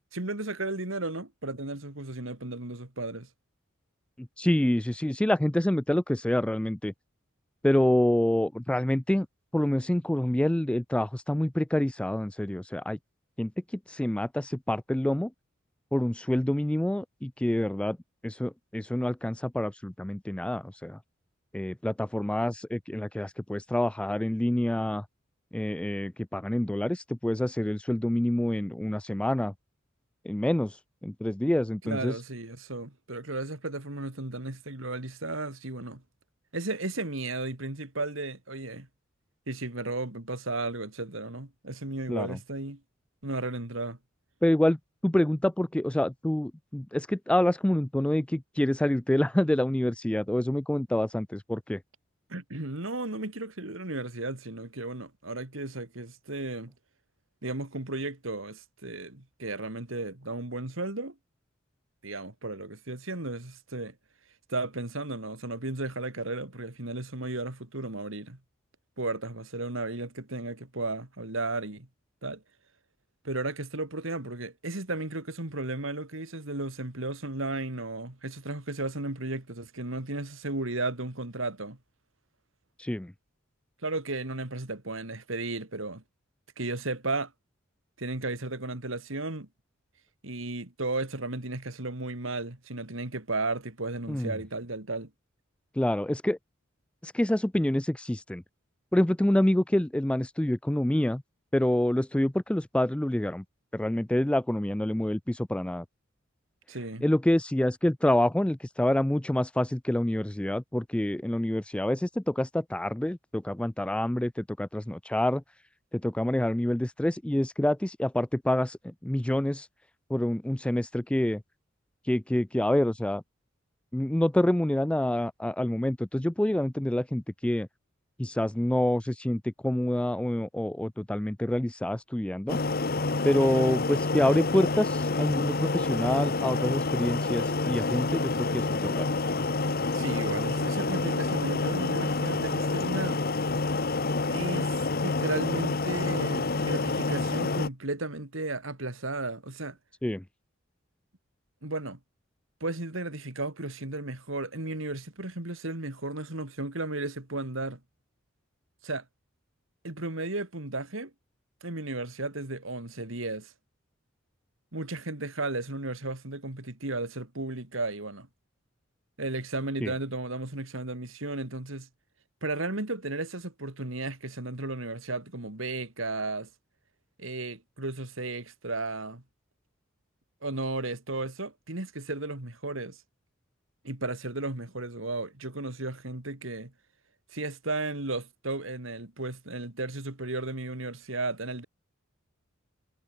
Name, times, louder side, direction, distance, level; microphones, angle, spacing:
voice 1, 0.1-3.3 31.8-36.0 36.5-38.9 39.5-42.8 43.2-44.0 52.3-56.7 57.4-61.2 62.0-63.9 64.5-68.4 69.0-71.9 72.2-72.4 73.2-81.8 83.8-86.0 86.6-87.3 88.0-89.5 90.2-95.1 106.7-107.0 139.9-143.2 144.3-149.8 151.6-152.0 152.6-157.8 158.8-159.0 159.8-161.1 161.6-163.5 164.7-168.3 169.2-171.9 172.4-176.5 177.2-179.2 180.4-183.0 183.8-186.7 187.3-191.6, right 2 dB, 70° right, 2.9 m, -34 dB
voice 2, 4.2-6.9 7.6-9.3 9.5-13.0 13.4-13.5 13.9-15.3 15.9-18.0 18.2-21.0 21.5-25.0 25.5-29.5 30.3-30.8 31.0-32.1 42.1-42.4 44.4-51.8 82.8-83.1 94.1-94.3 95.8-96.4 97.0-98.4 98.9-101.2 101.5-103.4 103.7-105.8 107.0-115.4 115.9-119.7 120.1-121.4 122.1-123.2 123.9-127.7 128.2-132.6 133.2-139.1 150.0-150.2 169.8-169.9, left 1 dB, 5° left, 0.4 m, -27 dB
sound 1, 132.5-147.7, left 3 dB, 50° left, 1.3 m, -28 dB
head